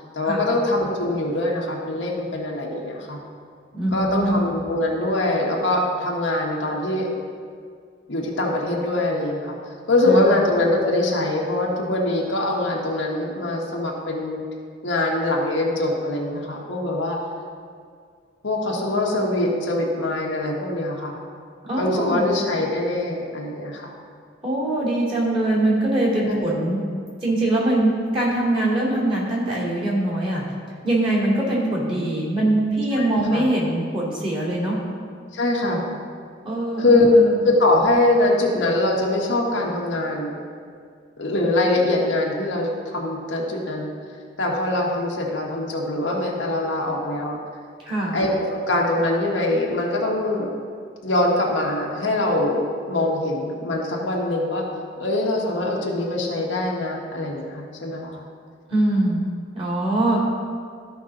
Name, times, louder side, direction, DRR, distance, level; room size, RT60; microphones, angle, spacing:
voice 1, 0.1-3.2 3.9-7.1 8.1-9.5 9.9-14.4 14.8-17.2 18.4-21.1 21.8-23.9 26.2-26.5 32.9-33.5 35.3-35.8 36.8-37.1 37.4-40.3 41.2-43.9 44.4-47.4 48.1-48.3 48.7-50.5 51.0-54.6 55.0-58.2, left 2 dB, 70° left, -2 dB, 1.3 m, -23 dB
voice 2, 3.7-4.4 10.0-10.4 21.6-22.3 24.4-26.8 27.2-30.4 30.8-34.8 36.4-37.5 47.8-48.2 58.7-59.3 59.5-60.2, right 1 dB, 30° right, -7 dB, 2.5 m, -22 dB
13.5 x 5.3 x 3.9 m, 2.1 s
head